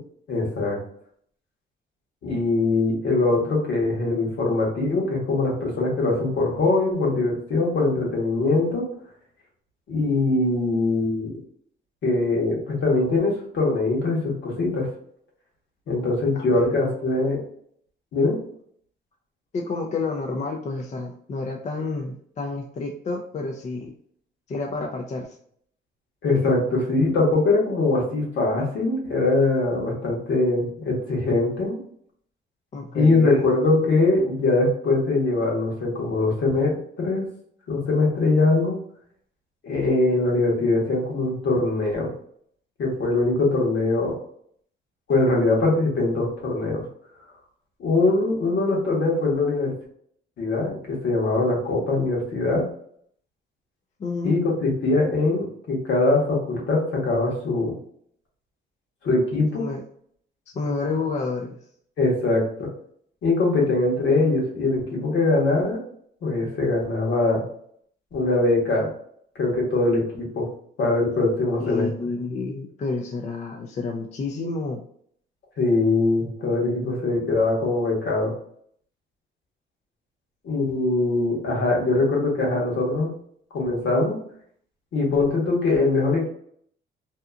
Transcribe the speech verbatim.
Exacto. Y el otro que es el informativo, que es como las personas que lo hacen por hobby, por diversión, por entretenimiento. Y que pues también tiene sus torneitos y sus cositas. Entonces yo alcancé, dime, Sí, como que lo normal, pues, o sea, no era tan, tan estricto, pero sí, sí era para parcharse. exacto, sí, tampoco era como así fácil, era bastante exigente. Ok, Y recuerdo que ya después de llevar, no sé, como dos semestres, un semestre y algo, eh, en la universidad hacían como un torneo, que fue el único torneo, pues en realidad participé en dos torneos. Un- uno de los torneos fue en la universidad, que se llamaba la Copa Universidad, y mm, consistía en que cada facultad sacaba su, su son, equipo, me- son mejores jugadores. exacto, y competían entre ellos, y el equipo que ganara, pues se ganaba una beca, creo que todo el equipo, para el próximo Y, semestre. y- pero eso era, eso era muchísimo. Sí, todo el equipo se quedaba como becado. Y, ajá, yo recuerdo que, ajá, nosotros comenzamos, y ponte tú que el mejor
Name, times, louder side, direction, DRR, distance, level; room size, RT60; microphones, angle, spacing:
voice 1, 0.3-0.8 2.2-8.9 9.9-11.3 12.0-14.9 15.9-17.4 18.1-18.4 26.2-31.8 32.9-37.3 37.7-38.8 39.6-42.1 42.8-44.1 45.1-46.8 47.8-49.7 50.4-52.7 54.2-57.7 59.0-59.7 62.0-62.7 63.2-65.8 66.2-67.4 68.1-68.9 69.3-70.5 70.8-71.9 75.6-78.3 80.4-83.1 83.5-84.2 84.9-86.3, left 2 dB, 70° left, -3 dB, 1.2 m, -22 dB
voice 2, 16.3-16.7 19.5-23.9 24.5-25.4 32.7-33.4 54.0-54.3 59.6-59.8 60.5-61.6 71.6-74.9, left 3 dB, 35° left, 2 dB, 0.4 m, -29 dB
2.8 x 2.4 x 2.3 m, 0.64 s
cardioid pair, 90°, 20 cm